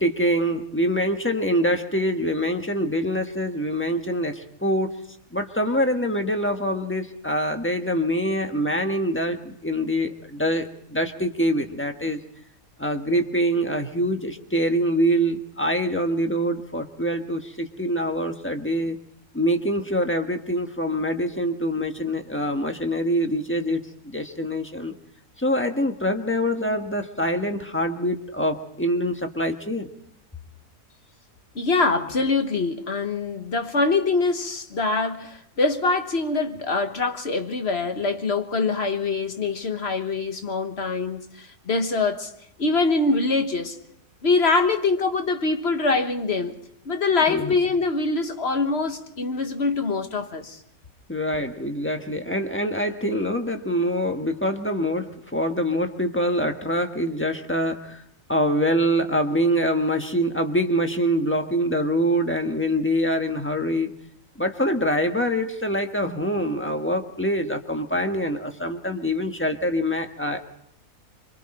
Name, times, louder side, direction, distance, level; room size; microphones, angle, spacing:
voice 1, 0.0-5.0 5.3-12.2 12.8-19.0 19.3-23.9 24.1-24.9 25.4-29.9 47.3-47.6 51.1-58.0 58.3-63.9 64.4-70.4, equal, 10° left, 1.3 m, -25 dB
voice 2, 31.5-42.3 42.6-43.8 44.2-46.5 46.8-50.6, left 3 dB, 45° left, 1.6 m, -24 dB
26.5 x 24.5 x 4.3 m
omnidirectional pair, 1.6 m